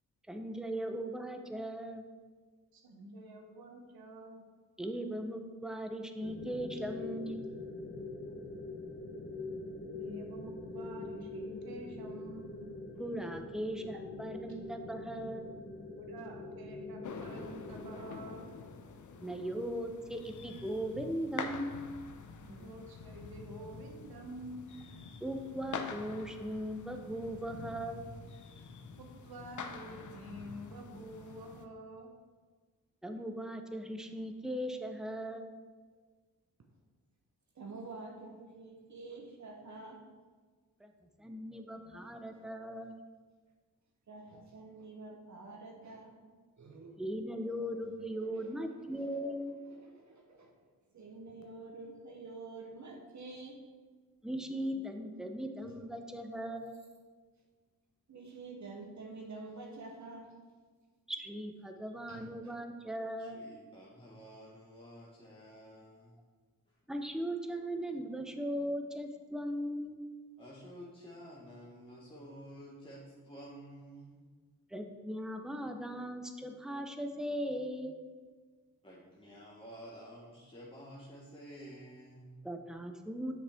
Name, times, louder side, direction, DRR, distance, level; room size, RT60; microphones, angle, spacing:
voice 1, 0.3-2.1 4.8-7.4 12.9-15.5 19.2-21.8 25.2-28.1 33.0-35.5 40.8-40.9 41.2-43.0 47.0-49.6 54.2-56.8 61.1-63.4 66.9-70.1 74.7-78.0 82.4-83.3, equal, ahead, 5 dB, 0.7 m, -38 dB
voice 2, 2.7-4.4 10.0-12.4 15.9-18.5 22.4-24.7 29.0-32.1, right 1 dB, 85° right, 2 dB, 1.0 m, -48 dB
sound 1, 6.2-18.0, left 3 dB, 30° left, 0.8 m, -44 dB
sound 2, 17.0-31.7, left 5 dB, 55° left, 0.6 m, -46 dB
voice 3, 37.6-40.1 44.1-46.2 46.6-47.0 48.3-48.7 48.9-49.3 49.7-50.5 50.9-53.6 58.1-60.3 62.1-62.5, right 3 dB, 50° right, 2 dB, 0.9 m, -48 dB
voice 4, 63.2-66.2 66.7-66.8 70.4-74.2 78.8-82.3, equal, 15° left, -6 dB, 1.3 m, -51 dB
6.6 x 5.2 x 3.5 m, 1.5 s
cardioid pair, 55°, 35 cm